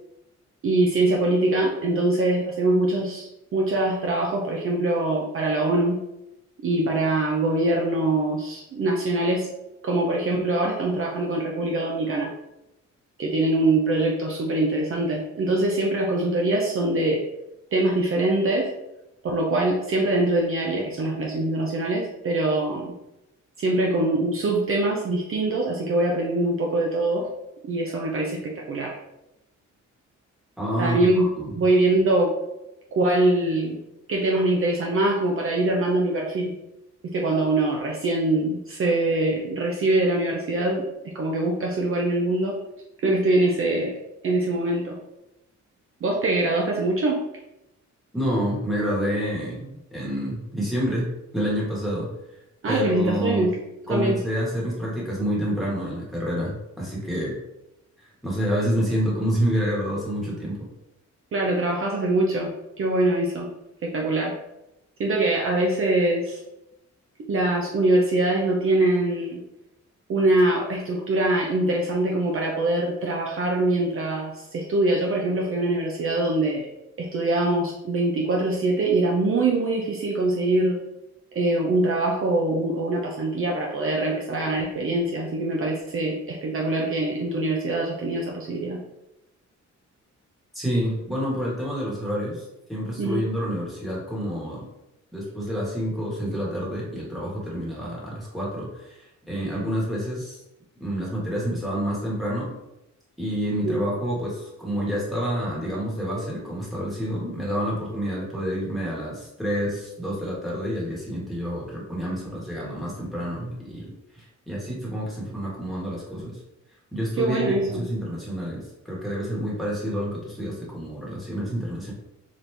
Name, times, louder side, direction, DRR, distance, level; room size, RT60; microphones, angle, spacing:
voice 1, 0.6-6.0 6.6-9.5 9.8-12.3 13.2-17.2 17.7-18.7 19.2-22.9 23.6-27.3 27.6-29.0 30.8-31.3 31.6-32.3 32.9-33.8 34.1-36.5 37.0-42.6 43.0-44.0 44.2-45.0 46.0-47.2 52.6-53.6 53.8-54.2 61.3-62.5 62.8-63.5 63.8-64.3 65.0-66.4 67.3-69.4 70.1-76.7 77.0-80.8 81.3-88.8 93.0-93.3 103.6-103.8 117.2-117.8, right 2 dB, 45° right, -1 dB, 0.6 m, -23 dB
voice 2, 30.6-31.6 48.1-51.1 51.3-52.1 52.7-53.5 53.9-57.3 58.2-60.7 90.5-94.6 95.1-100.4 100.8-102.5 103.2-113.9 114.2-116.4 116.9-118.6 118.8-121.9, equal, ahead, -6 dB, 1.4 m, -28 dB
4.1 x 3.1 x 3.3 m, 0.91 s
wide cardioid pair, 145°, 30 cm